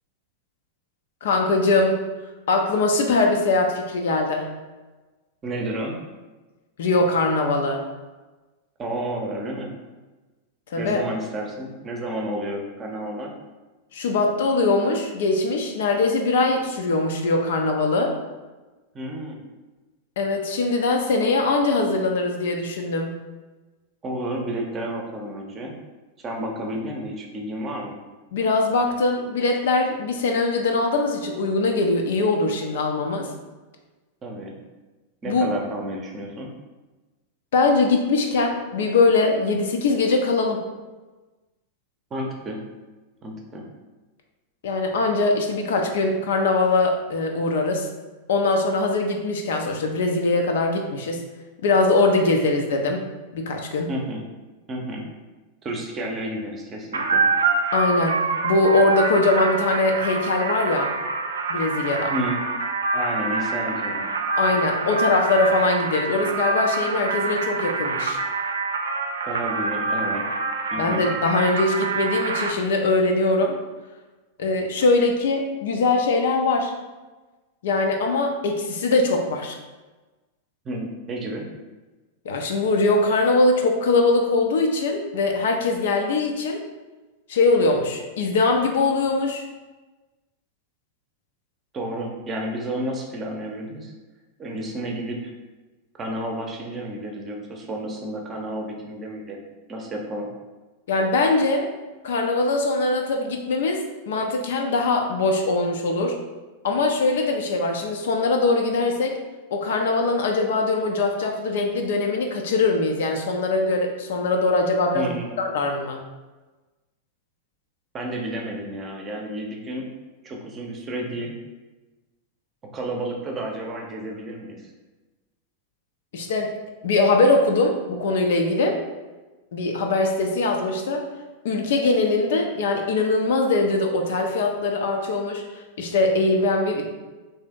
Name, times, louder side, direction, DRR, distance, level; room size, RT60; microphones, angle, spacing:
voice 1, 1.2-2.0 2.5-4.5 6.8-7.8 10.7-11.0 13.9-18.1 20.2-23.2 28.3-33.3 35.2-35.5 37.5-40.6 44.6-47.9 48.3-51.2 51.6-53.0 53.3-53.9 57.7-60.9 61.5-62.1 64.4-68.2 70.8-73.6 74.4-76.7 77.6-79.6 82.2-86.6 87.3-89.4 100.9-101.7 102.0-106.2 106.6-109.2 109.5-116.0 126.1-126.5 126.8-128.8 129.5-131.0 131.4-135.4 135.8-136.9, left 3 dB, 60° left, 3 dB, 0.5 m, -22 dB
voice 2, 5.4-5.9 8.8-9.7 10.8-13.3 18.9-19.4 24.0-25.7 26.2-27.9 34.2-34.5 35.2-36.5 42.1-42.6 43.2-43.6 53.9-54.2 54.7-55.1 55.6-57.2 62.1-62.4 62.9-64.0 69.2-70.2 70.7-71.0 80.6-81.4 91.7-93.9 94.4-95.3 96.0-99.4 99.7-100.3 114.9-115.3 117.9-119.9 120.2-121.3 122.7-124.6, right 1 dB, 25° right, 1 dB, 0.7 m, -31 dB
sound 1, 56.9-72.5, right 3 dB, 70° right, 0.3 m, -26 dB
3.3 x 2.7 x 3.6 m, 1.2 s
figure-of-eight pair, 90°, 0 cm